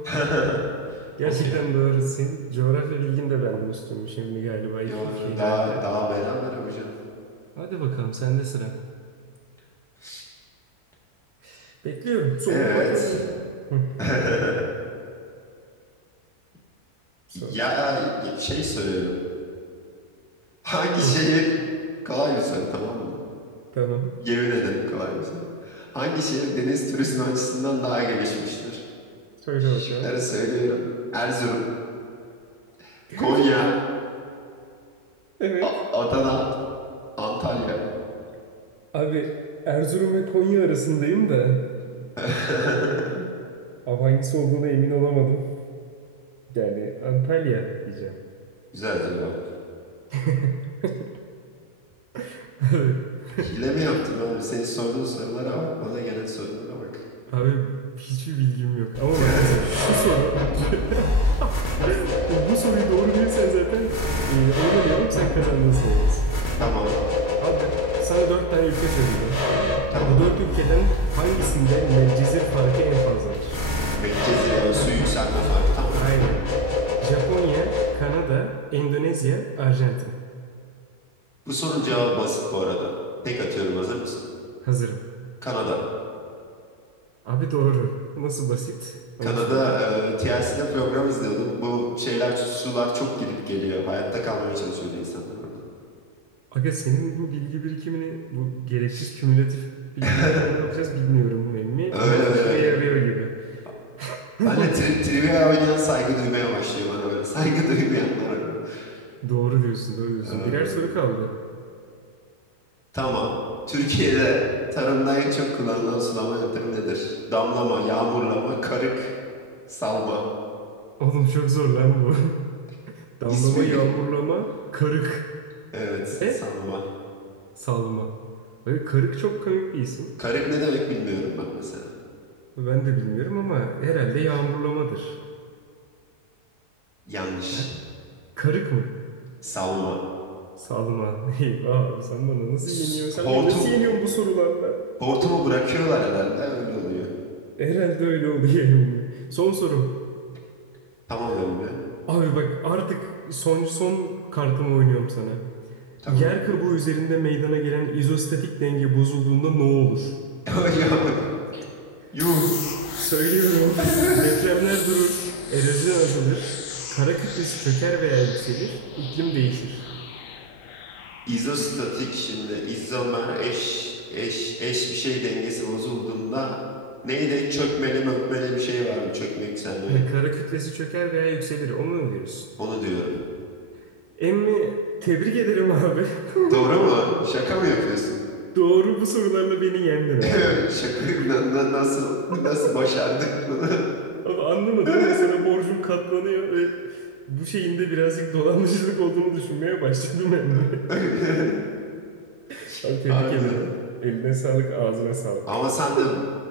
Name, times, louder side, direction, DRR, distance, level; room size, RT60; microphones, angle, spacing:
voice 1, 0.0-1.6 4.9-6.9 10.0-10.2 12.5-13.2 14.0-14.6 17.3-19.1 20.6-21.5 22.0-23.2 24.2-28.8 29.6-31.7 32.8-33.7 35.6-36.5 37.2-37.8 42.2-43.3 48.7-49.3 53.4-57.0 59.1-59.6 66.6-67.0 69.9-70.2 74.0-76.0 81.5-82.9 83.2-84.1 85.4-85.8 89.2-95.5 98.9-99.1 100.0-100.5 101.9-102.6 104.4-109.0 110.2-110.9 112.9-113.4 113.7-114.4 114.7-119.1 119.7-120.2 123.3-123.8 125.7-126.8 130.2-131.9 137.1-137.8 139.4-140.0 142.7-143.7 145.0-147.1 151.1-151.8 156.0-156.3 160.4-161.3 162.1-162.6 163.8-164.2 171.3-176.6 177.0-180.0 182.6-183.1 186.5-188.2 190.2-193.8 194.8-195.2 200.5-200.6 200.9-201.6 202.7-203.7 205.5-206.3, equal, ahead, -5 dB, 1.7 m, -24 dB
voice 2, 1.2-5.8 7.6-8.7 11.4-14.0 17.3-17.6 21.0-21.2 23.7-24.2 29.5-30.1 33.1-33.5 35.4-35.7 38.9-39.3 39.7-41.7 42.3-42.5 43.9-45.5 46.5-48.2 50.1-51.1 52.1-53.5 57.3-61.1 61.4-61.6 61.8-64.0 64.3-66.2 67.4-69.4 70.1-73.6 75.9-76.4 77.0-80.1 81.9-82.0 84.6-85.0 87.3-89.8 96.5-99.7 99.9-103.7 104.0-104.7 109.2-111.3 121.0-122.4 123.0-125.3 126.2-126.4 127.6-128.1 128.7-130.1 132.6-135.2 137.5-137.7 138.4-138.9 140.6-144.8 145.2-145.3 147.6-149.9 151.3-151.4 152.1-155.5 156.1-160.2 163.0-164.0 164.2-166.6 166.9-169.9 179.9-182.5 184.2-186.9 188.5-190.6 191.2-191.3 192.6-192.7 194.2-200.8 202.5-203.6 204.0-205.6 206.0-206.1, right 8 dB, 75° right, 4 dB, 0.6 m, -23 dB
sound 1, 58.9-78.1, left 2 dB, 35° left, 1.4 m, -24 dB
sound 2, 162.2-173.8, left 9 dB, 65° left, 0.9 m, -33 dB
16.5 x 8.9 x 2.7 m, 2.4 s
omnidirectional pair, 1.6 m